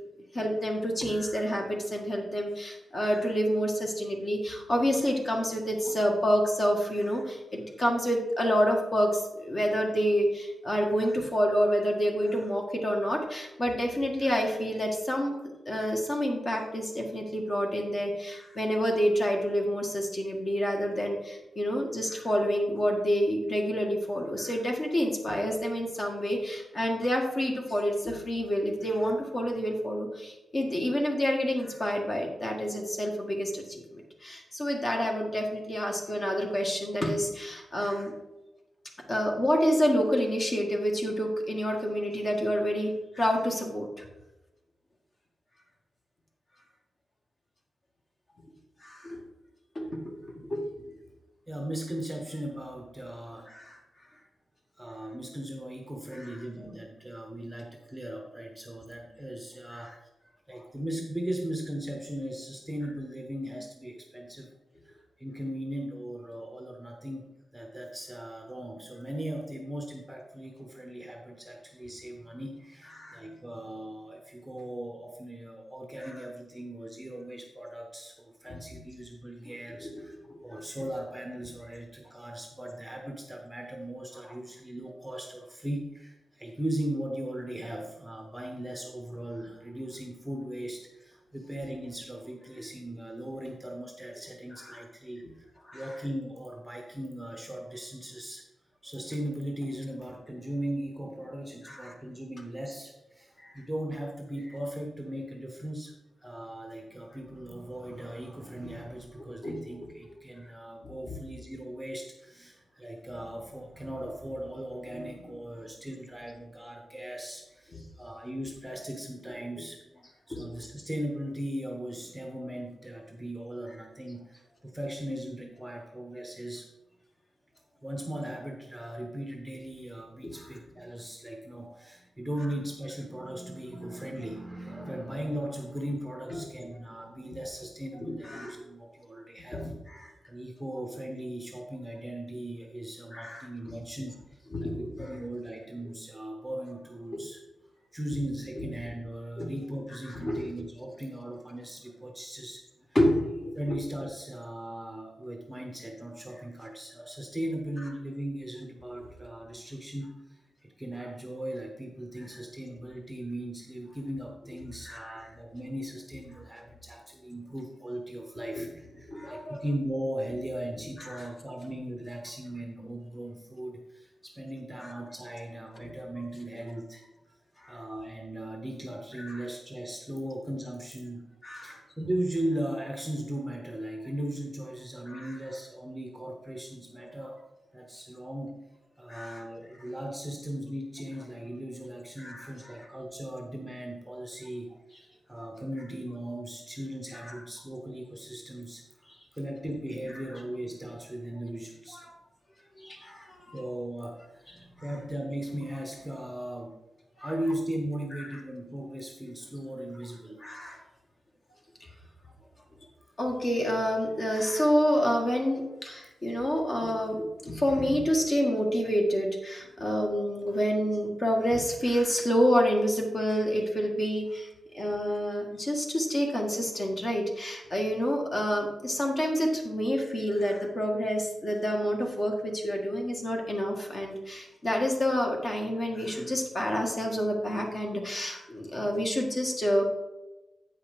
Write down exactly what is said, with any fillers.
help them to change their habits and help them uh, to live more sustainably. Obviously it comes with its uh, perks of, you know, it comes with a lot of perks, whether they are going to follow or whether they are going to mock it or not. But definitely I feel that some uh, some impact is definitely brought in there whenever they try to live more sustainably rather than, you know, just following what they regularly follow. So it definitely inspires them in some way, and they are free to follow. It's a free will. If they want to follow, they will follow. If they, even if they are getting inspired by it, that is itself a biggest achievement. So with that, I would definitely ask you another question, that is, um, uh, what is a local initiative which you took in your community that you are very proud to support? Yeah, misconception about uh, uh, misconception of eco-friendly living that uh, we like to clear up, right? So that is uh, like the mis- biggest misconception is sustainable living has to be expensive, inconvenient, or uh, all or nothing. That that's uh, wrong. So many of the most impactful eco-friendly habits actually save money. Like uh, if you go often uh, organic everything or zero waste products or fancy reusable gears or solar panels or electric cars, but the habits that matter most are usually low cost or free, like using what you already have, uh, buying less overall, reducing food waste, repairing instead of replacing, uh, lowering thermostat settings slightly, walking or biking uh, short distances. Sustainability isn't about consuming eco products, it's about consuming less. You don't have to be perfect to make a difference. Uh, like uh, people avoid uh, eco-friendly habits because they think it can uh, go fully zero waste, like uh, for, cannot afford all organic or still drive a car gas. Uh, I use plastic sometimes. So the sustainability uh, was never meant uh, to be all or nothing. Perfection isn't required. Progress is. One small habit uh, repeated daily uh, beats big challenges. Like, you know, you don't need special products to be eco-friendly. In fact, buying lots of green products can uh, be less sustainable than using what you already have. An eco-friendly shopping identity is a marketing invention, like returning old items, uh, borrowing tools, choosing the second hand, or repurposing containers, opting out of unnecessary purchases. Friendly starts uh, with mindset, not shopping carts. Uh, sustainable living isn't about uh, restriction. It can add joy. Like people think sustainability means live, giving up things, uh, but many sustainable habits actually improve quality of life. Like cooking more, healthier and cheaper, gardening, relaxing, and homegrown food, spending time outside, uh, better mental health, uh, and uh, decluttering, less stress, lower consumption. Individual uh, actions do matter, like individual choices are meaningless, only corporations matter. That's wrong. Uh, the large systems need change, like individual action influence, like culture, demand, policy, uh, community norms, children's habits, local ecosystems. Collective behavior always starts with individuals. So uh, that uh, makes me ask, uh, how do you stay motivated when progress feels slow or invisible? Okay, um, uh, so uh, when you know, um for me to stay motivated, um, when progress feels slow or invisible, it will be uh, just to stay consistent, right? Uh, you know, uh, sometimes it may feel that the progress, that the amount of work which we are doing is not enough, and that is the time when we should just pat ourselves on the back and uh, we should just. Uh,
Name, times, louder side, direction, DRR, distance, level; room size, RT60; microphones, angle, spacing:
voice 1, 0.3-15.4 15.7-38.1 39.1-44.1 48.8-49.2 49.7-50.9 53.5-53.8 59.7-59.9 73.0-73.2 79.8-80.0 80.3-80.6 94.7-94.8 95.7-95.8 101.6-101.9 103.5-103.6 109.4-109.9 111.1-111.2 120.3-120.4 130.2-130.3 136.3-136.4 138.0-138.6 143.1-143.5 144.5-144.8 149.4-149.5 150.1-150.4 152.9-153.8 164.9-165.2 169.1-169.6 171.1-171.2 174.8-174.9 177.6-177.8 179.2-179.3 181.4-181.8 185.1-185.3 189.1-189.4 192.2-192.5 201.9-202.1 202.8-203.6 207.2-207.3 208.2-208.3 210.4-210.8 213.2-224.5 224.7-239.8, equal, 30° left, 1 dB, 1.6 m, -28 dB
voice 2, 51.5-53.5 54.8-60.1 60.5-64.5 64.8-80.2 80.4-98.5 98.8-119.8 120.3-126.7 127.5-139.7 140.3-147.4 147.9-152.6 153.5-177.0 177.7-181.3 181.5-187.4 187.7-188.7 189.0-198.8 199.3-202.0 203.5-206.7 207.2-210.4, right 1 dB, 5° right, 1 dB, 1.0 m, -38 dB
8.7 x 5.6 x 5.2 m, 1.0 s
wide cardioid pair, 165°, 0 cm